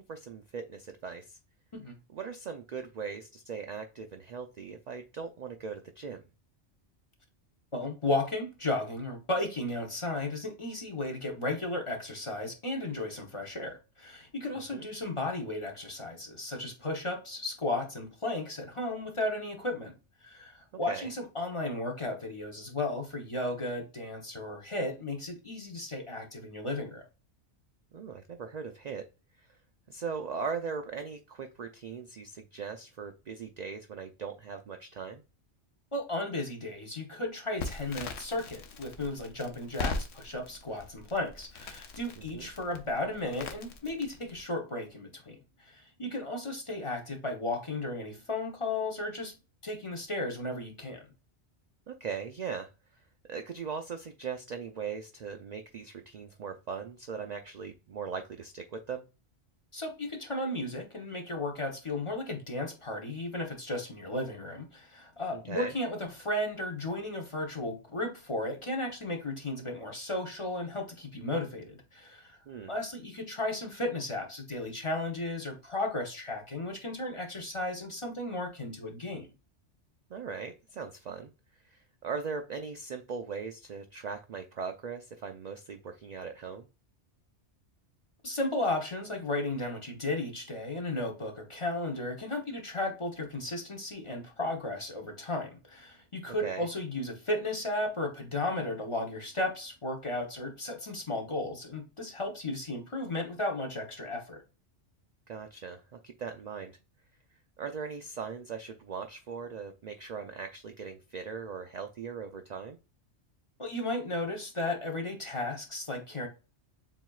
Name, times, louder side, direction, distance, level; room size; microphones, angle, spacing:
voice 1, 0.0-1.4 2.1-6.2 14.5-14.9 20.9-21.1 27.9-29.1 29.4-29.5 29.9-35.2 42.2-42.5 51.9-52.7 53.3-59.0 65.3-65.7 72.5-72.7 80.1-81.3 81.6-86.7 96.4-96.7 105.3-106.8 107.6-112.8, right 5 dB, 60° right, 0.4 m, -39 dB
voice 2, 7.7-19.9 20.2-27.0 35.9-45.4 45.7-49.3 49.6-51.0 59.7-72.4 72.7-79.3 88.2-104.4 113.6-116.3, left 2 dB, 30° left, 0.9 m, -34 dB
Crackle, 37.6-44.4, left 4 dB, 70° left, 1.0 m, -40 dB
7.2 x 2.8 x 2.3 m
omnidirectional pair, 1.2 m